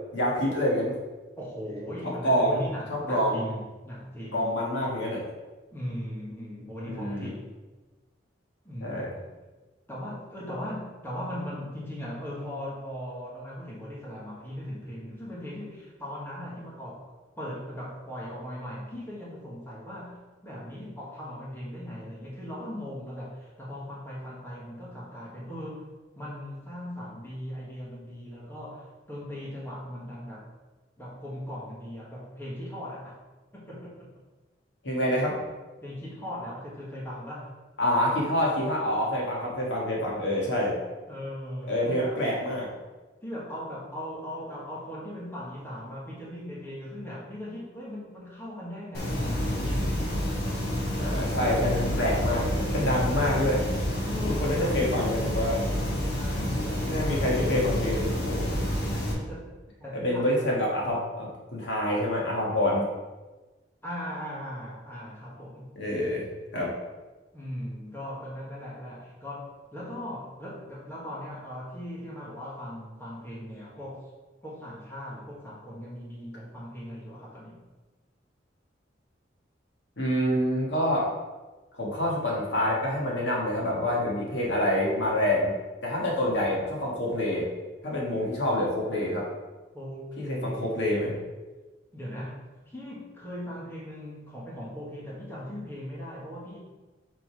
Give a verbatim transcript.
ยาพิษอะไรเงี้ยโอ้โหท็อปกองชอบกองหนักจริงกองมันมากเลยเนี่ยอืมอืมโอ้นี่ของจริงเออแต่ว่าเออแต่ว่าแต่ว่ามันมันจริงๆอ่ะเออพอพอน้องแอมพูดถึงบอดี้สแลมมาพี่นึกถึงเพลงหนึ่งซึ่งเป็นเพลงที่ตอนนั้นอ่ะที่มันออกเปิดแบบปล่อยออกมาใหม่ๆพี่ก็ยังสงสัยว่าแบบนี้ออกทำออกเป็นเพลงได้ไงอะไรเงี้ยคือเราก็งงนะแบบแต่พอฟังไปฟังไปมันก็กลับกลายเป็นเออมันสร้างสรรค์ดีไอเดียมันดีแล้วก็ดนตรีจังหวะมันดันแบบแบบกลมกล่อมมันดีอะแบบเพลงคิดฮอดอะเพลงอะไรนะครับเพลงคิดฮอดแล้วเคยเคยเคยฟังป่ะอ่าคิดฮอดคิดฮอดอ๋อเคยฟังครับเคยฟังเคยฟังเออใช่เออเออเพลงแปลกมากที่แบบเอาแบบเอาเอาแบบเอาโทนที่เป็นฝั่งอีสานมาฟีเจอริ่งในเพลงซึ่งแบบพี่ก็คิดเฮ้ยมันมันเข้ากันได้ไงใช่ใช่แปลกมากมันดังมากเลยทุกคนได้เคยฟังเลยว่าไม่มีใครที่เคยฟังเพลงจะเป็นบริษัทกับอาร์ตคุณทายใช่ไหมอาร์ตบอลอ่าอ่าอ่าครับผมเออครับอืมก็นั่นนั่นแหละนั่นแหละก็แล้วก็แล้วแล้วตอนเนี้ยเอ่อที่ที่มาบอกว่าฟังฟังเพลงเนี่ยพวกพวกต่างชาติหรือพวกสากลเนี่ยมีมีแบบฟังเพลงอะไรอยู่ครับตอนนี้อืมก็ผมเข้า Spotify ก็ให้มันแนะนำเลยครับแบบว่าเดี๋ยวนี้เพลงอะไรมาแรงแต่ถ้าเป็นตัวใหญ่ชอบฟังโคเพลย์ถ้าเป็นวงที่ชอบเลยโคเพลย์ครับโอเคพี่เคยฟังโคเพลย์ไหมเดี๋ยวนะพี่เคยฟังเพลงหนึ่งของเป็นของโคเพแต่พี่จำชื่อเพลงไม่ได้เพราะว่าพี่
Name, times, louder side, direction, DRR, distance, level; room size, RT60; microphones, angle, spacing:
voice 1, 0.1-0.9 2.0-2.6 2.9-3.4 4.3-5.2 6.8-7.3 8.8-9.1 34.8-35.4 37.8-40.8 41.7-42.7 51.0-53.6 54.2-55.6 56.8-58.5 59.9-62.9 65.8-66.7 80.0-81.1 81.7-85.6 85.8-87.5 87.8-89.3 90.2-91.1, left 1 dB, 75° left, -4 dB, 2.0 m, -27 dB
voice 2, 1.4-4.6 5.7-7.5 8.6-9.3 9.9-17.1 17.4-25.9 26.2-30.5 31.0-33.2 33.5-34.1 35.8-37.6 41.1-42.3 43.2-50.4 54.0-55.2 56.1-57.3 59.3-60.5 63.8-65.8 67.3-74.1 74.4-77.7 89.7-90.9 91.9-96.6, equal, 15° left, -5 dB, 1.7 m, -39 dB
sound 1, 48.9-59.1, equal, 60° left, 1.7 m, -29 dB
6.2 x 4.3 x 4.9 m, 1.2 s
head